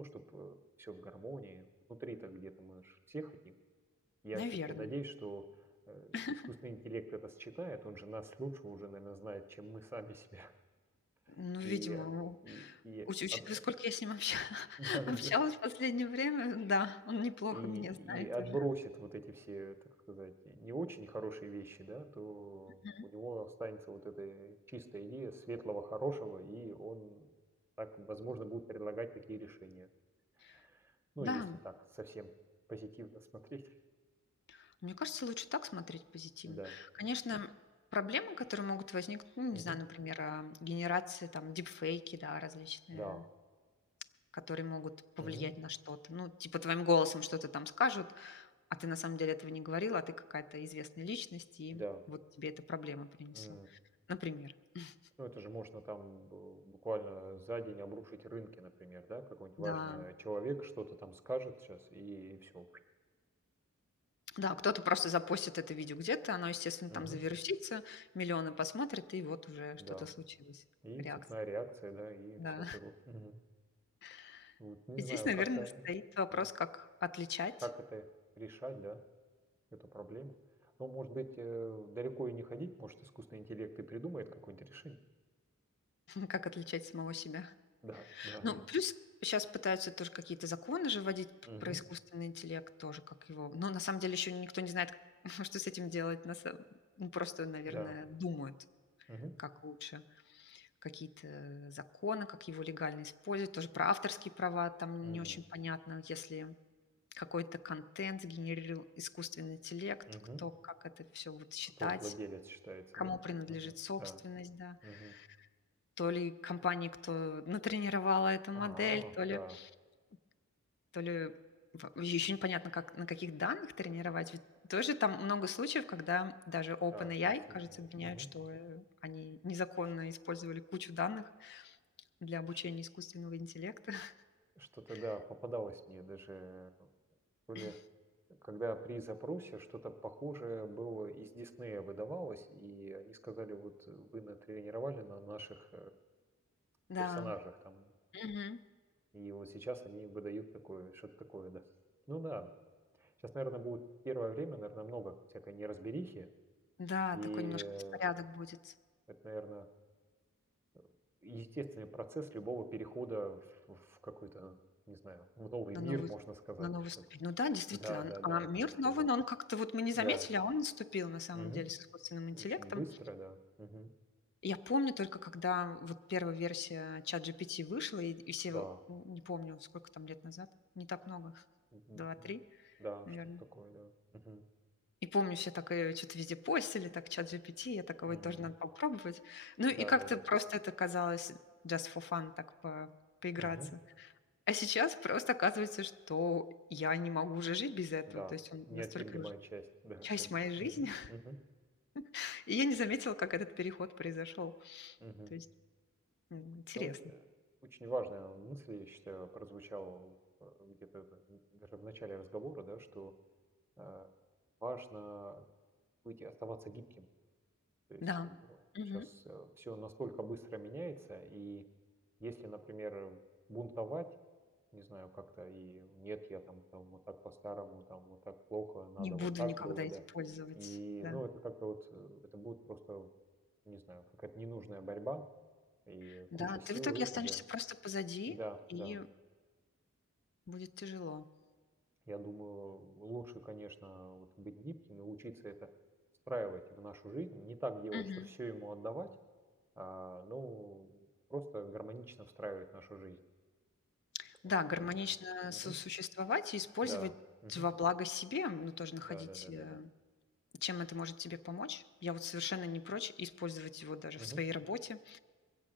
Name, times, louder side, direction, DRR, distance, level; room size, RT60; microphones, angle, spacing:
voice 1, 0.0-1.7 2.0-3.5 4.2-5.4 5.9-6.2 6.6-10.5 11.6-12.0 12.4-13.6 14.8-15.3 17.5-19.8 20.1-27.3 27.8-29.9 30.5-30.8 31.2-32.3 32.7-33.6 36.4-36.7 39.5-39.8 42.9-43.2 45.2-45.5 51.7-52.0 53.3-53.7 55.2-62.7 66.9-67.2 69.8-70.1 70.8-73.4 74.6-75.3 75.6-75.8 76.3-76.4 77.6-78.0 78.4-79.0 79.8-80.3 80.8-85.0 87.8-88.5 91.5-91.8 97.7-98.0 99.1-99.4 105.0-105.4 110.1-110.4 111.8-113.1 113.5-114.2 114.8-115.2 118.5-119.6 126.9-127.1 128.0-128.3 132.5-132.6 134.6-136.9 137.5-137.7 138.4-145.9 147.0-147.9 149.1-151.6 152.1-152.5 153.0-153.8 154.0-155.1 155.4-156.3 157.1-158.0 159.2-159.7 161.2-164.6 164.9-166.7 167.7-168.5 168.8-169.0 169.9-170.3 171.3-171.6 172.3-173.9 178.5-178.8 181.7-182.3 182.8-183.2 183.5-184.4 188.1-188.5 189.8-190.1 193.3-193.7 198.2-198.3 198.7-200.3 200.5-201.4 205.0-205.3 206.8-207.2 207.8-213.1 213.8-214.1 214.6-215.5 216.0-217.1 217.9-218.4 218.9-221.6 222.2-223.2 223.5-224.1 224.7-230.0 230.6-233.1 233.7-235.2 235.9-237.4 238.3-239.0 242.1-245.5 246.3-249.1 249.8-253.2 254.7-254.9 255.5-255.8 256.8-257.1 257.4-257.6 259.0-259.8 264.2-264.4, right 2 dB, 10° right, 6 dB, 0.6 m, -44 dB
voice 2, 4.3-4.9 6.1-6.5 11.3-12.8 13.1-18.6 22.8-23.1 30.4-30.6 31.2-31.6 34.5-37.5 37.9-43.2 44.3-51.8 52.1-53.8 54.1-54.9 59.6-60.0 64.3-70.1 70.4-70.6 71.0-71.2 72.4-72.8 74.0-74.5 75.0-77.6 86.1-87.5 88.1-88.9 89.2-91.3 91.6-95.0 95.2-96.6 97.0-98.5 99.4-100.0 100.3-106.5 107.1-110.0 110.4-112.1 112.9-115.3 116.0-119.7 120.9-121.4 121.7-124.4 124.7-131.8 132.2-134.1 134.9-135.0 137.5-137.7 146.9-147.3 148.1-148.6 156.8-157.6 157.9-158.7 165.7-166.1 166.6-172.8 174.4-178.6 178.9-179.7 179.9-180.5 180.8-181.4 181.9-182.4 183.1-183.4 185.0-191.4 191.6-192.9 193.2-193.6 194.0-194.1 194.5-199.2 200.0-201.1 202.1-205.0 205.3-205.5 206.3-207.0 218.0-218.4 218.7-219.1 229.0-231.2 236.0-238.4 238.7-239.0 240.5-241.3 247.9-248.3 254.1-257.1 257.5-259.9 260.6-265.2, left 5 dB, 50° left, 13 dB, 0.4 m, -38 dB
21.5 x 8.3 x 6.3 m, 1.5 s
head